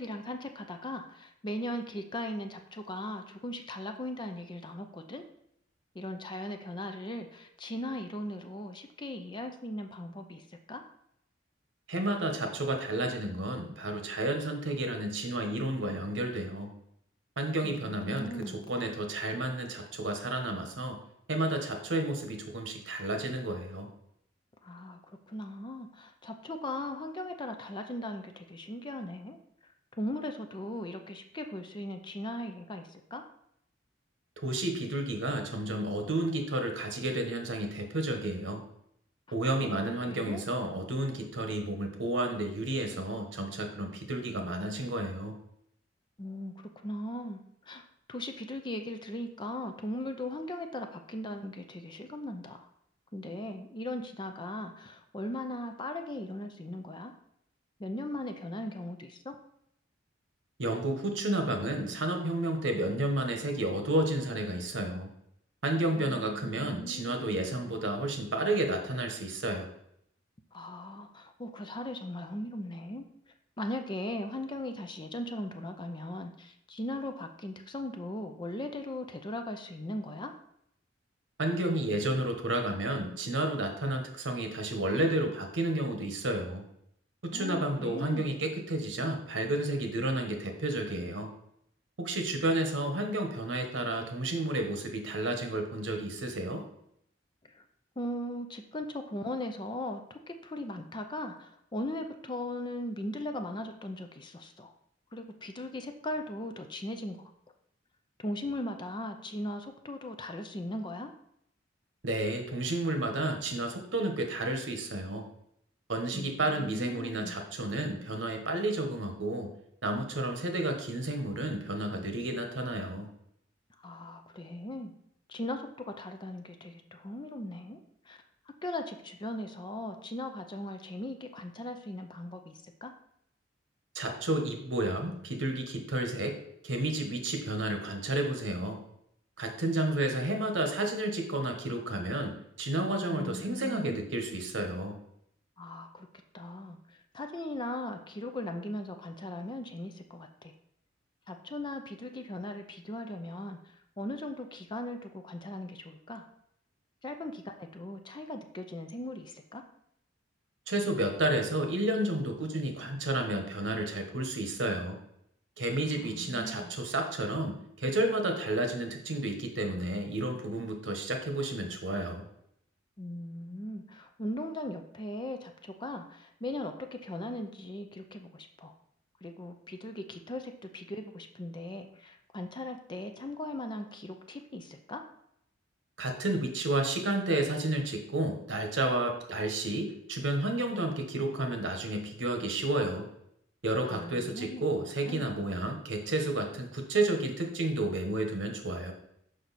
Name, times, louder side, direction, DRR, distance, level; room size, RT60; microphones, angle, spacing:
voice 1, 0.0-5.2 5.9-10.8 17.6-18.7 24.6-29.4 29.6-29.7 30.0-33.2 39.6-40.4 46.2-47.4 47.7-47.8 48.1-52.7 53.1-57.1 57.8-59.4 65.9-67.4 70.5-73.1 73.6-80.3 87.3-88.3 97.4-97.6 98.0-104.7 105.1-107.2 108.2-111.1 116.1-117.4 123.8-124.9 125.3-127.8 128.1-128.2 128.6-132.9 143.1-144.0 145.6-146.1 146.3-150.5 151.3-156.3 157.0-159.6 165.8-166.7 173.0-178.7 179.2-185.1 193.8-194.6 195.0-195.3, left 1 dB, 25° left, 7 dB, 0.5 m, -39 dB
voice 2, 11.9-16.7 17.4-21.0 21.3-23.9 34.4-38.6 39.3-45.4 60.6-65.1 65.6-69.7 81.4-86.6 87.2-91.3 92.0-96.6 112.0-115.2 115.9-119.5 119.8-123.1 133.9-136.4 136.6-138.8 139.4-144.9 160.7-165.0 165.6-172.2 186.0-193.1 193.6-198.9, right 1 dB, 75° right, 5 dB, 1.2 m, -31 dB
6.2 x 5.3 x 4.1 m, 0.73 s
head